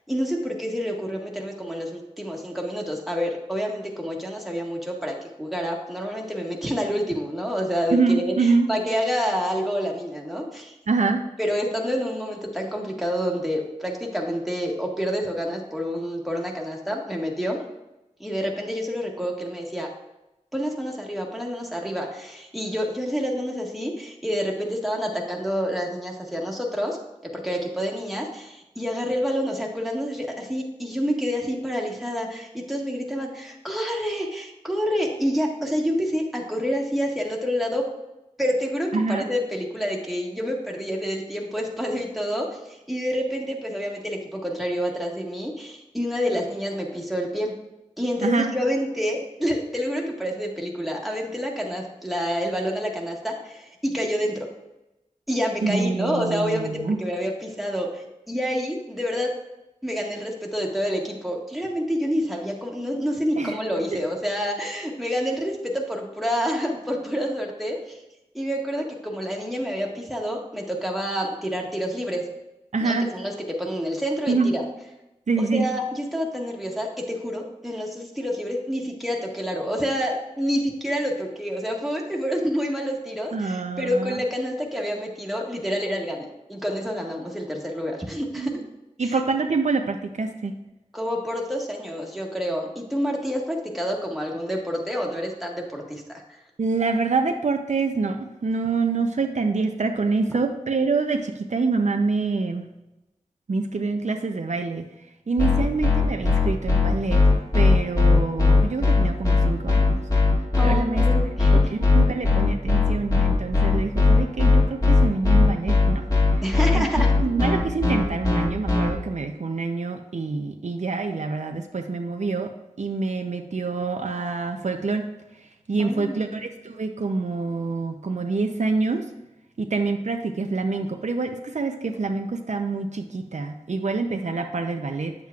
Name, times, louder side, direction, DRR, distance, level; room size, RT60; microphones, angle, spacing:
voice 1, 0.1-10.7 11.4-17.6 18.2-19.9 20.5-27.0 27.3-37.8 38.4-47.5 48.0-54.5 55.3-59.3 59.8-68.0 68.3-72.2 72.8-73.3 73.6-74.6 75.4-88.5 89.0-89.2 90.9-96.2 110.6-111.7 116.4-117.1 125.8-126.3, equal, ahead, -1 dB, 1.6 m, -28 dB
voice 2, 7.9-8.7 10.9-11.2 38.9-39.3 48.2-48.5 55.6-57.0 63.4-63.6 72.7-73.1 74.3-74.5 75.3-75.7 83.3-84.2 88.3-88.6 89.0-90.5 96.6-102.7 103.5-104.8 105.3-110.0 110.6-111.0 111.5-116.0 116.7-116.9 117.2-122.5 122.8-125.1 125.7-129.0 129.6-135.1, right 4 dB, 65° right, 5 dB, 0.5 m, -26 dB
sound 1, 105.4-118.9, left 3 dB, 30° left, 2.2 m, -18 dB
8.9 x 7.4 x 2.4 m, 0.96 s
wide cardioid pair, 55°, 13 cm